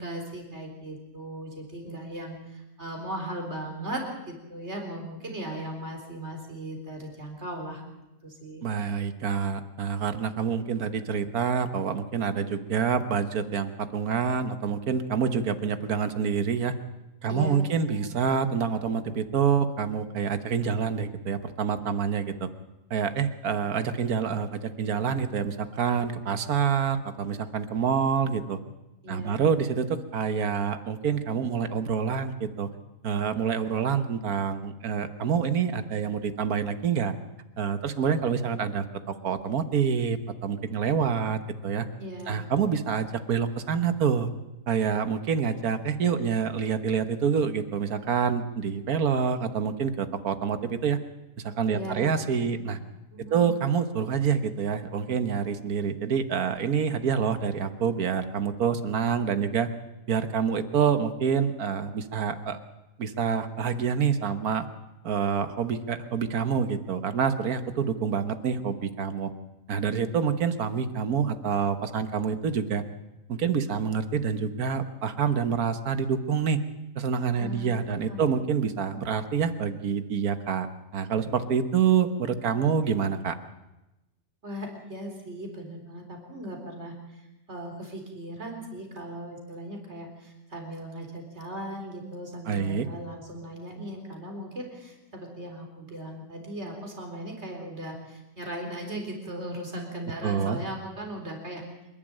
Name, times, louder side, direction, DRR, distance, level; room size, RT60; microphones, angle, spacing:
voice 1, 0.0-7.8 8.2-8.6 17.3-18.1 29.0-29.4 42.0-42.4 51.7-52.6 53.1-53.5 77.4-78.2 84.4-101.6, right 1 dB, 40° right, 2 dB, 4.3 m, -38 dB
voice 2, 8.6-16.8 17.2-22.5 22.9-28.6 29.1-32.7 33.0-37.1 37.6-41.9 42.3-44.3 44.7-51.0 51.4-52.8 53.3-59.7 60.1-62.6 63.0-64.7 65.0-69.3 69.7-72.8 73.3-76.6 77.0-80.7 80.9-83.4 92.5-92.9 100.2-100.6, right 6 dB, 65° right, 10 dB, 1.7 m, -27 dB
26.5 x 11.5 x 8.8 m, 0.98 s
omnidirectional pair, 1.7 m